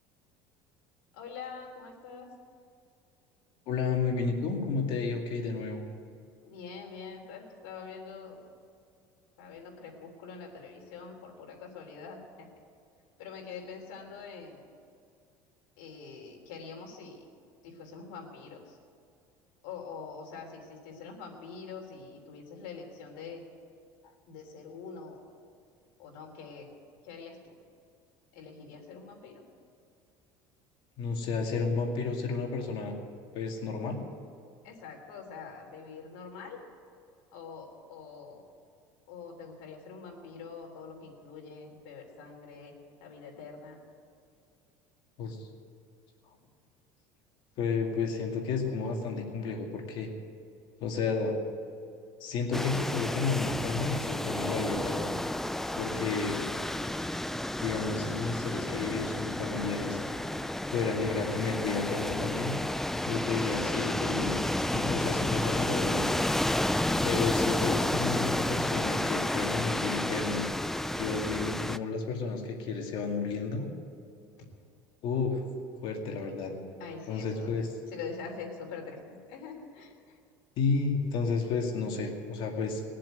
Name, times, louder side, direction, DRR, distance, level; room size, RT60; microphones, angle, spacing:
voice 1, 1.1-2.3 6.4-8.4 9.4-12.5 13.2-14.6 15.8-17.3 17.6-18.8 19.6-23.4 24.3-25.2 26.0-26.7 27.0-27.5 28.3-29.4 34.6-36.6 37.3-38.4 39.1-42.7 43.0-43.8 55.9-56.3 76.8-77.5 77.9-79.9, left 5 dB, 80° left, 1 dB, 3.6 m, -44 dB
voice 2, 3.7-5.8 31.0-32.9 33.3-34.0 45.2-45.5 47.6-50.1 50.8-51.4 52.2-55.1 55.8-56.5 57.6-60.0 60.7-62.5 63.0-64.4 64.7-66.2 67.0-70.5 71.0-73.7 75.0-75.4 75.8-76.5 77.1-77.7 80.6-82.8, left 4 dB, 55° left, 2 dB, 2.3 m, -31 dB
sound 1, 52.5-71.8, left 1 dB, 5° left, 0.4 m, -31 dB
20.5 x 7.6 x 9.3 m, 2.4 s
cardioid pair, 125°, 10 cm